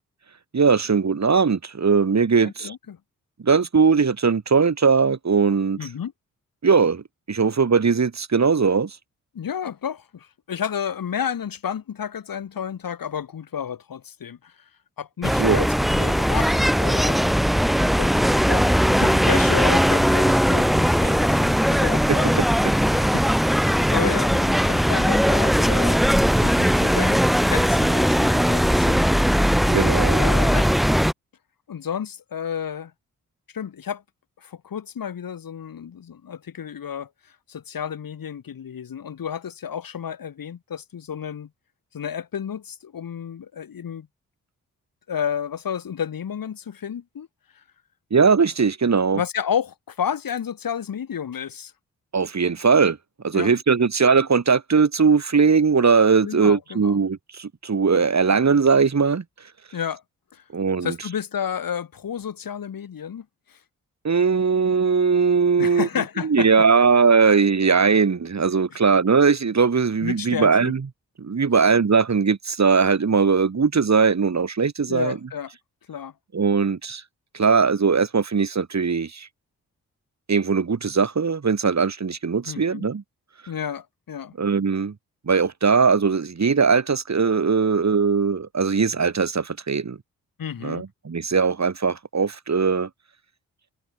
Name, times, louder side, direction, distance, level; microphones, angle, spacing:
voice 1, 0.5-2.7 3.4-5.9 6.6-9.0 15.4-15.6 22.9-23.1 29.7-30.2 48.1-49.2 52.1-53.0 53.2-59.2 60.5-60.9 64.0-65.9 66.2-70.9 71.2-75.2 76.3-77.0 77.3-79.3 80.3-83.0 84.4-84.9 85.2-90.0 90.6-92.9, right 5 dB, 50° right, 5.1 m, -20 dB
voice 2, 2.4-3.0 5.8-6.1 9.3-14.7 15.0-17.2 17.9-22.4 22.9-23.3 23.6-26.0 26.4-29.0 30.2-30.7 31.7-32.9 33.5-34.0 34.4-41.5 41.9-44.1 45.1-47.3 47.5-47.6 49.2-51.7 53.3-53.5 56.2-57.0 59.7-60.0 60.3-60.4 60.8-63.6 65.6-66.7 68.7-68.8 70.0-70.8 74.9-75.5 75.9-76.1 82.5-82.9 83.5-84.3 90.4-90.8, left 8 dB, 70° left, 7.3 m, -31 dB
sound 1, 15.2-31.1, equal, ahead, 0.4 m, -19 dB
supercardioid pair, 45°, 35 cm